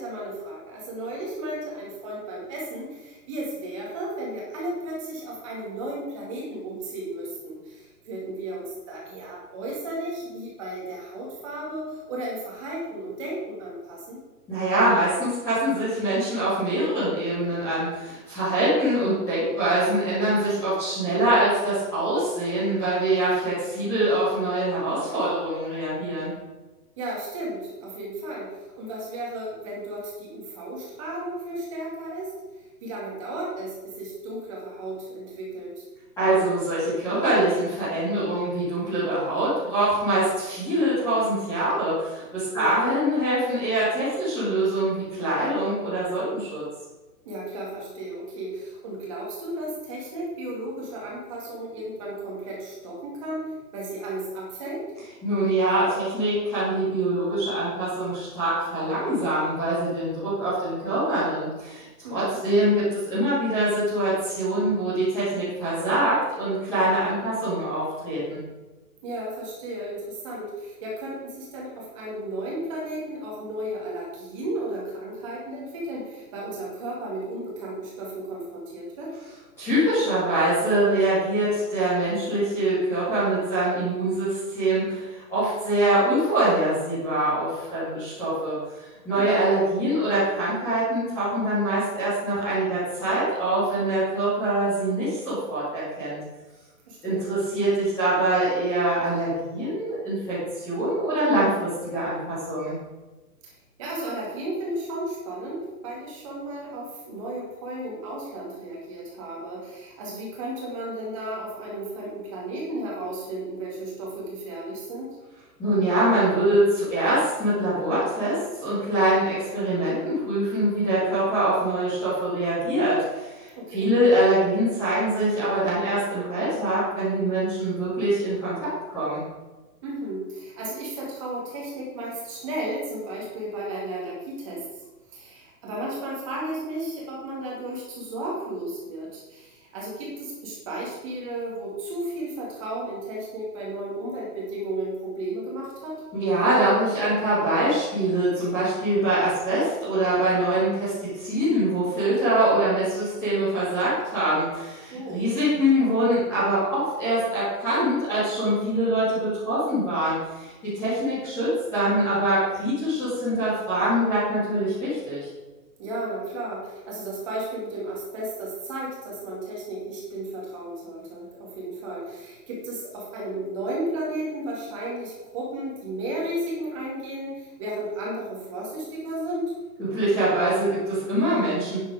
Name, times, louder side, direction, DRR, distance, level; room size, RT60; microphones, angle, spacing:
voice 1, 0.0-14.2 23.1-23.5 27.0-32.3 32.8-35.8 42.5-42.7 47.2-53.5 53.7-54.8 62.0-62.4 69.0-79.1 89.2-89.4 96.9-97.3 103.4-103.5 103.8-115.2 123.6-123.9 129.8-134.6 135.1-146.0 154.9-155.2 165.8-179.4, right 1 dB, 20° right, -4 dB, 2.3 m, -34 dB
voice 2, 14.5-26.3 36.2-46.6 55.2-68.4 79.6-88.6 89.0-96.2 97.0-102.8 115.6-128.5 128.9-129.2 146.1-165.3 179.8-181.8, right 1 dB, 5° left, -14 dB, 2.3 m, -24 dB
9.2 x 8.2 x 5.1 m, 1.2 s
hypercardioid pair, 175°, 49 cm